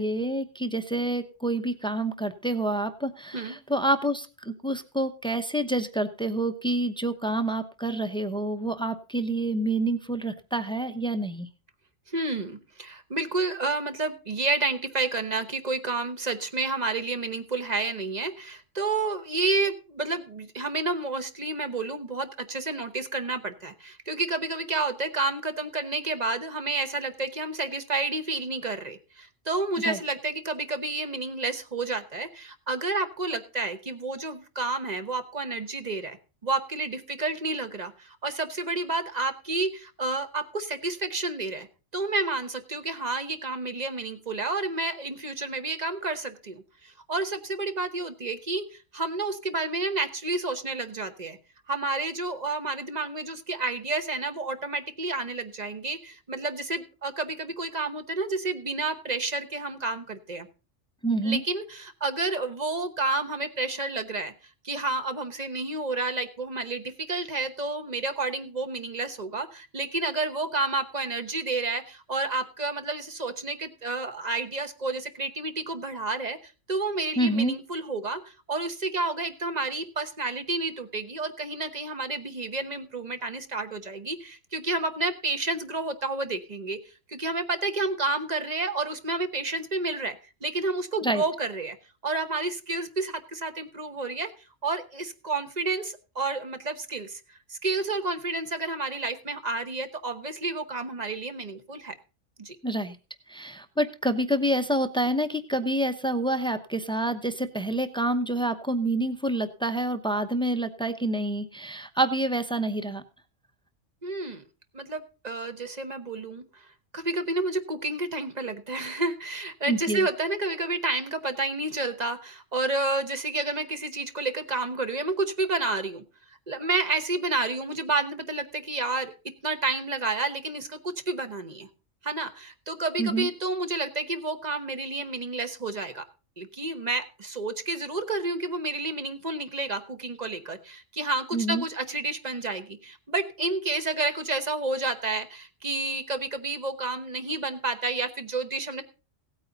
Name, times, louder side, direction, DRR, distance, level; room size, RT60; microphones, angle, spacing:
voice 1, 0.0-11.5 29.8-30.0 61.0-61.4 77.2-77.6 91.0-91.2 102.6-103.0 103.3-113.0 119.7-120.1 133.0-133.3 141.3-141.6, right 1 dB, 5° left, 8 dB, 0.6 m, -27 dB
voice 2, 12.1-36.2 36.4-41.7 41.9-51.4 51.7-60.5 61.2-64.3 64.6-90.2 90.4-91.8 92.0-94.3 94.6-101.9 102.4-102.6 114.0-114.4 114.7-116.7 116.9-129.1 129.4-131.7 132.0-136.0 136.4-148.8, right 3 dB, 35° right, 8 dB, 1.2 m, -30 dB
17.0 x 8.8 x 4.0 m, 0.33 s
omnidirectional pair, 1.3 m